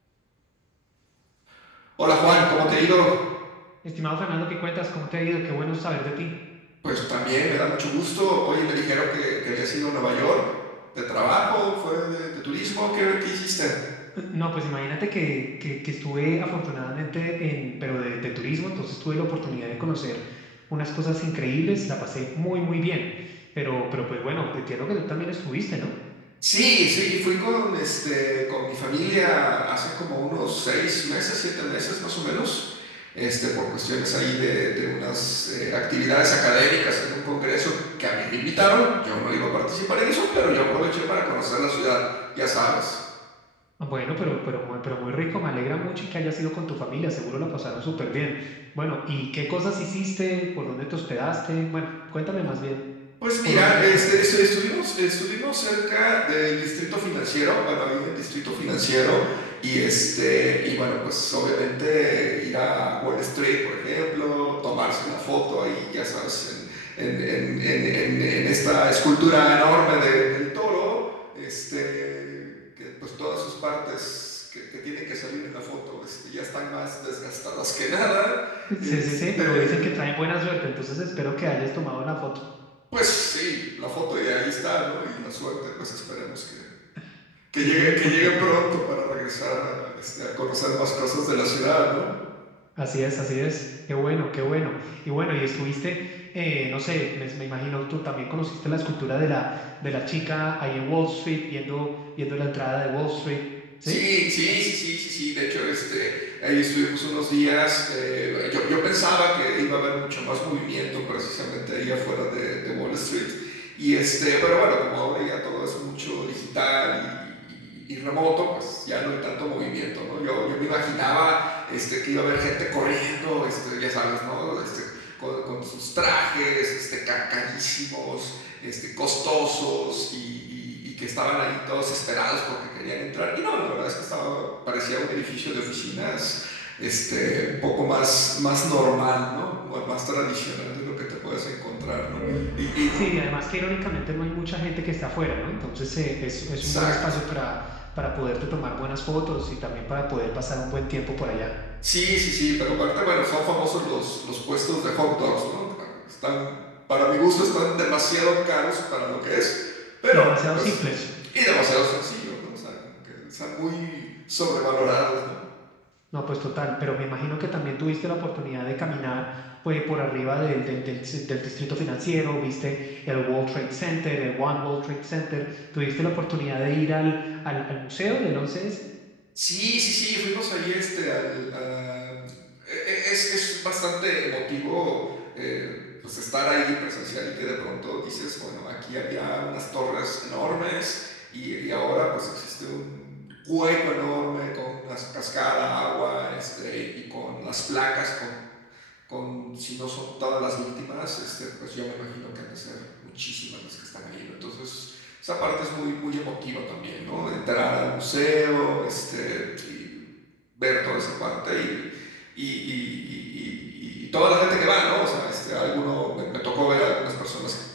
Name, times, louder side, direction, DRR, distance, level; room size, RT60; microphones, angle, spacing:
voice 1, 1.5-3.1 6.8-10.4 10.9-13.7 26.4-37.7 38.0-43.0 53.2-79.1 79.4-79.9 82.9-86.6 87.5-92.1 103.8-143.0 146.6-146.9 151.8-156.5 156.9-160.9 161.3-165.4 179.4-182.3 182.6-185.8 186.0-198.3 198.7-210.0 210.6-217.6, right 1 dB, 30° right, -5 dB, 2.1 m, -25 dB
voice 2, 3.9-6.3 14.1-25.9 43.8-52.8 53.5-54.1 78.7-82.3 86.9-87.2 87.6-88.5 92.8-103.4 103.8-104.0 142.9-151.5 160.1-161.1 166.1-178.8, equal, ahead, -5 dB, 0.8 m, -28 dB
ab moon atmos, 141.8-152.9, right 1 dB, 50° right, 1.3 m, -36 dB
9.4 x 8.2 x 2.5 m, 1.2 s
head